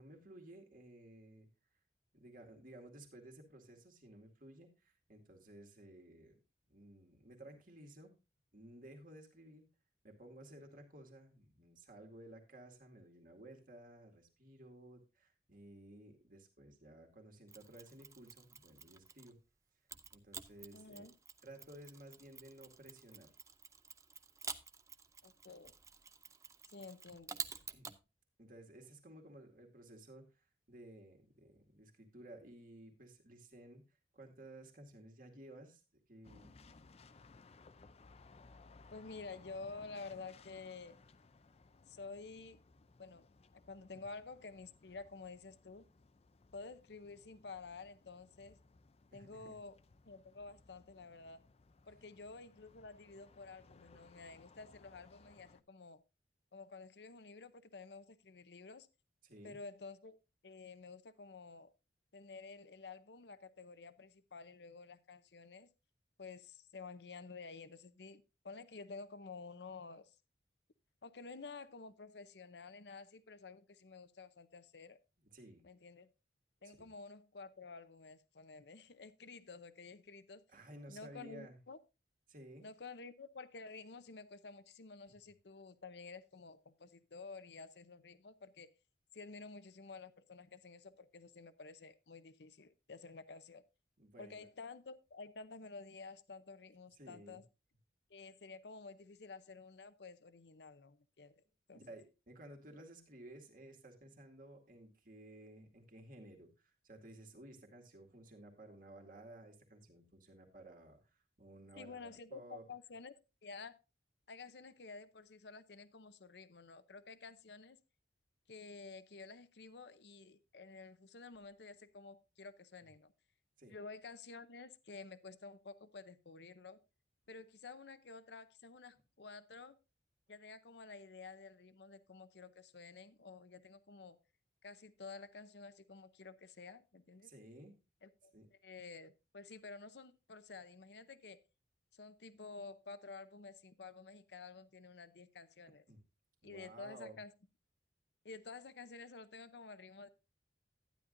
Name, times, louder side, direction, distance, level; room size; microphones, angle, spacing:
voice 1, 0.0-1.5 2.1-6.3 6.7-8.1 8.5-9.7 10.0-19.4 20.1-21.1 21.4-23.3 27.7-27.9 28.4-35.8 36.1-36.6 49.1-49.5 59.2-59.6 75.2-75.6 76.6-76.9 80.5-81.6 82.3-82.7 94.0-94.5 97.0-97.4 101.7-112.6 123.6-123.8 137.2-137.8 138.3-138.5 145.9-146.0 146.4-147.2, right 1 dB, 50° right, 2.1 m, -56 dB
Mechanisms, 17.5-19.4 19.9-28.0, right 5 dB, 20° right, 0.5 m, -50 dB
voice 2, 20.7-21.1 25.2-25.7 26.7-27.3 38.9-41.0 41.9-42.6 43.0-43.3 43.7-45.8 46.5-48.6 49.1-49.8 50.1-51.5 51.9-56.0 56.5-58.9 59.4-60.2 60.4-61.7 62.1-65.7 66.2-70.1 71.0-75.0 75.6-76.1 76.6-80.4 80.9-81.8 82.6-88.7 89.1-93.6 94.2-97.4 98.1-101.4 101.7-101.8 111.8-113.1 113.4-113.8 114.3-117.8 118.5-123.1 123.7-126.8 127.3-129.8 130.3-134.2 134.6-137.3 138.0-138.3 138.6-141.4 141.9-145.8 146.4-147.3 148.2-150.1, left 4 dB, 70° left, 0.7 m, -51 dB
sound 1, 36.2-55.6, left 3 dB, 35° left, 0.5 m, -63 dB
12.5 x 10.0 x 2.6 m
head